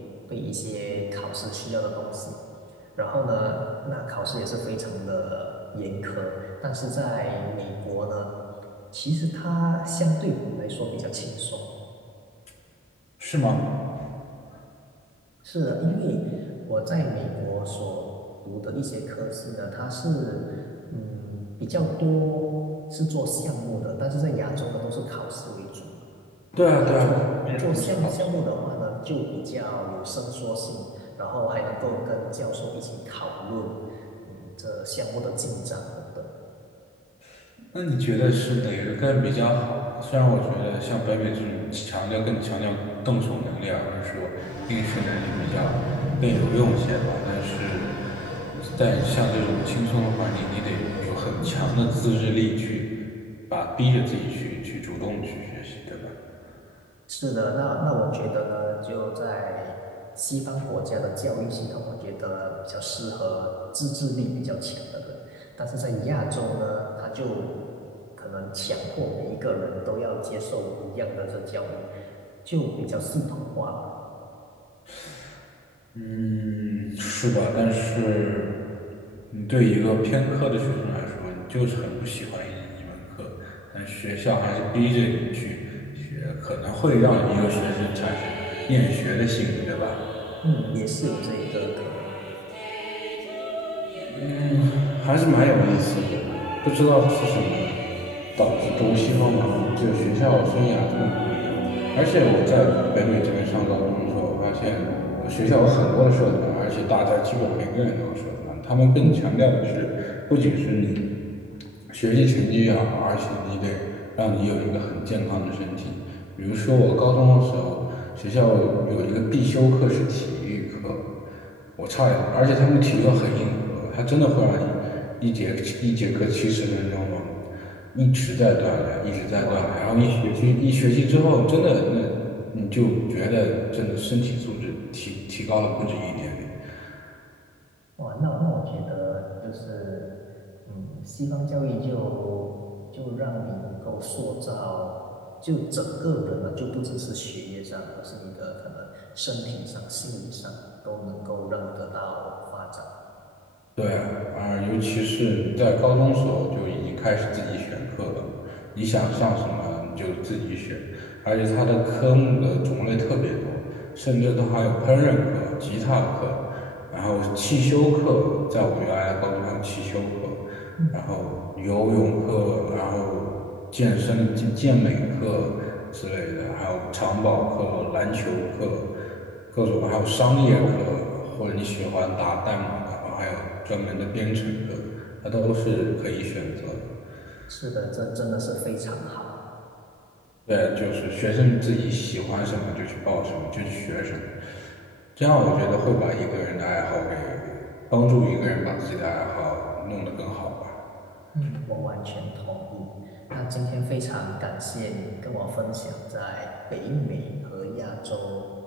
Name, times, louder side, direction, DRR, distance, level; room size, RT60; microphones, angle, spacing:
voice 1, 0.3-2.3 3.0-8.3 8.9-11.7 15.4-18.1 18.4-22.6 22.9-26.0 26.8-36.3 37.6-37.7 57.1-59.8 60.2-67.6 68.2-72.1 72.5-73.9 90.4-92.0 109.0-109.2 129.4-129.8 138.0-140.1 140.7-142.5 142.9-145.0 145.4-150.6 150.8-152.9 170.8-171.0 187.5-189.4 201.3-202.9 203.3-208.4, right 1 dB, 55° right, 0 dB, 0.9 m, -29 dB
voice 2, 13.2-13.7 14.0-14.1 26.5-27.1 27.5-28.1 37.2-37.4 37.7-48.4 48.8-52.9 53.5-56.1 56.4-56.5 74.9-75.4 75.9-78.5 79.3-90.0 90.3-90.4 94.1-98.1 98.4-104.9 105.2-111.0 111.9-121.5 121.8-132.3 132.5-137.1 153.8-173.4 173.7-179.3 179.5-187.5 190.5-194.7 195.2-197.6 197.9-200.8 203.3-203.4, left 1 dB, 30° left, 1 dB, 0.7 m, -23 dB
sound 1, 44.4-52.0, equal, 65° left, 1.8 m, -29 dB
sound 2, 87.1-99.9 100.1-103.6, equal, ahead, 1.3 m, -34 dB
sound 3, 98.3-106.5, equal, 85° left, 0.9 m, -29 dB
14.0 x 6.9 x 2.3 m, 2.7 s
head